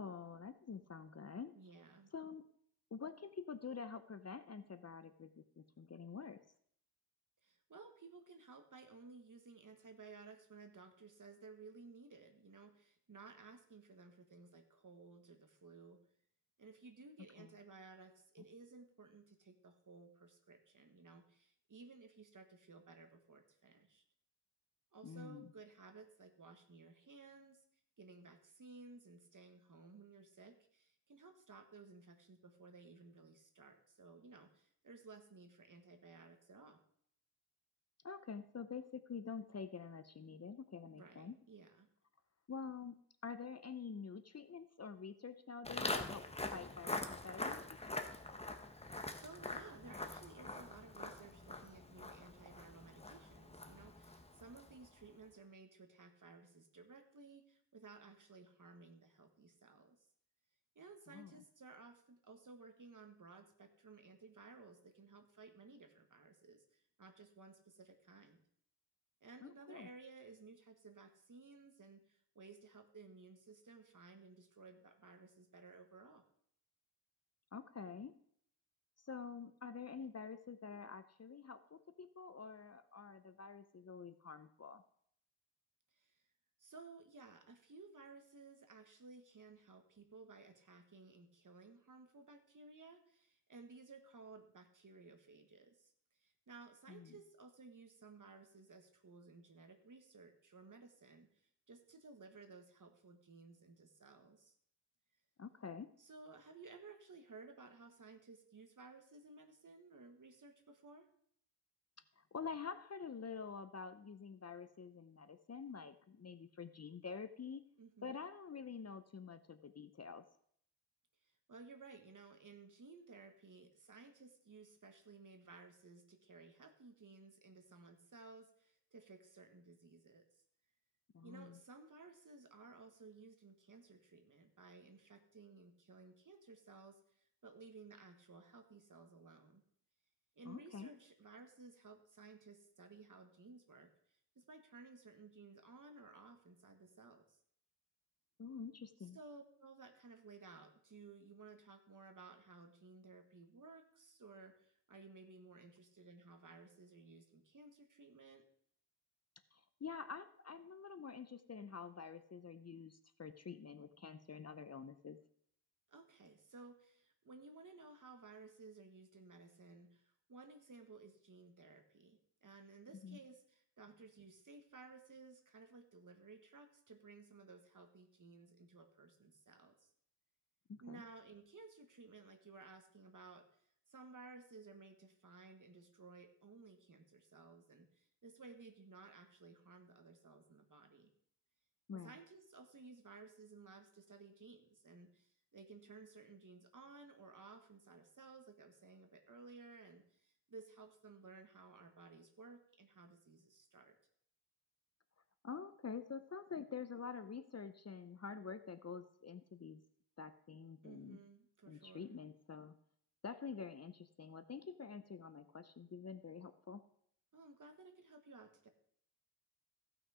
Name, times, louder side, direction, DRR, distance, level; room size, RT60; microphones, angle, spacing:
voice 1, 0.0-1.5 2.1-2.5 2.9-6.4 17.4-17.5 25.0-25.5 38.0-41.4 42.5-43.0 43.2-46.2 46.5-48.0 61.1-61.3 69.4-69.9 77.5-78.1 79.0-84.8 96.9-97.2 105.4-105.9 112.2-117.6 118.0-120.3 131.1-131.6 140.4-140.9 148.4-149.2 159.5-165.2 173.0-173.2 180.7-181.0 191.9-192.1 205.4-209.8 210.2-211.2 211.7-212.7 213.2-216.8, left 6 dB, 40° left, 12 dB, 0.6 m, -48 dB
voice 2, 1.5-2.1 7.4-16.0 16.6-24.0 24.9-27.6 28.0-36.8 40.8-41.9 48.8-60.0 60.7-68.4 69.2-76.2 86.0-86.2 86.6-95.9 96.2-101.3 101.7-104.6 106.0-111.1 117.8-118.2 121.5-130.2 131.2-139.6 140.4-143.9 144.3-147.4 149.1-158.4 165.9-179.9 180.8-183.5 183.9-191.1 191.9-204.0 210.8-212.2 217.3-218.7, right 4 dB, 45° right, 6 dB, 1.5 m, -58 dB
Walk footsteps, 45.6-54.9, left 2 dB, 15° left, 1.0 m, -44 dB
15.5 x 6.0 x 4.8 m, 0.65 s
wide cardioid pair, 100°, 42 cm